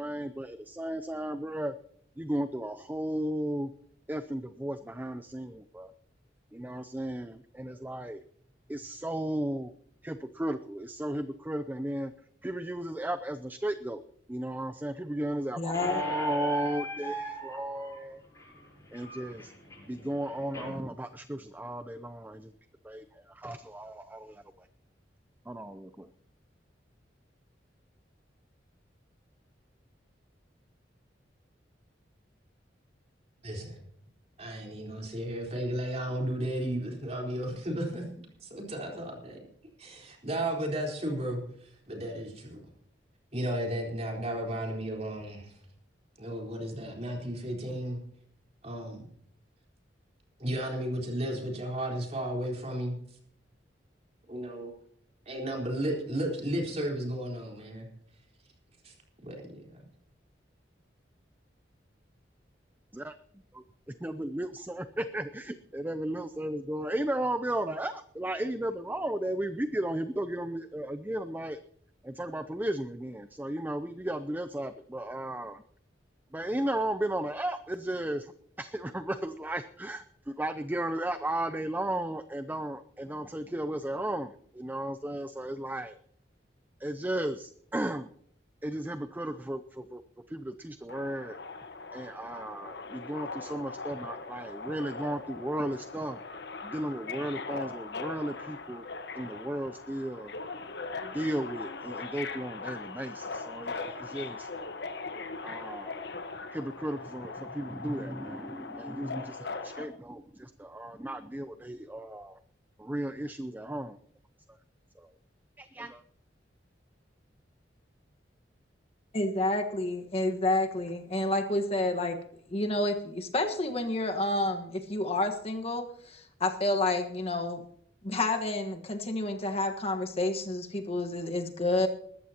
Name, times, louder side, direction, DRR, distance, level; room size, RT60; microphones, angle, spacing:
voice 1, 0.0-1.7 2.2-3.7 4.1-5.9 6.5-8.2 8.7-9.7 10.0-12.1 12.4-14.0 14.3-18.2 18.9-19.5 19.8-22.5 22.8-24.7 25.5-26.1 62.9-63.1 63.5-63.6 64.0-71.6 72.0-75.6 76.3-78.3 78.6-86.0 86.8-88.1 88.6-90.0 90.3-91.4 91.9-96.2 96.6-98.9 99.1-100.3 101.0-104.5 105.4-106.0 106.5-112.4 112.8-114.0 115.0-115.1 115.6-116.0, right 1 dB, 10° right, 11 dB, 0.5 m, -35 dB
voice 2, 15.6-16.0 119.1-122.2 122.5-127.6 128.0-131.9, left 2 dB, 35° left, 5 dB, 1.4 m, -29 dB
Squeak, 15.7-20.7, equal, 20° left, 8.0 m, -39 dB
voice 3, 33.4-33.8 34.4-38.1 38.4-39.4 39.8-42.6 43.3-45.6 46.2-48.0 48.6-49.1 50.4-53.0 54.3-54.7 55.3-57.9 58.8-58.9 59.2-59.8, right 1 dB, 35° right, 1 dB, 4.0 m, -34 dB
Subway metro underground, 90.9-109.8, left 4 dB, 65° left, 1.2 m, -40 dB
20.5 x 14.0 x 2.9 m, 0.65 s
head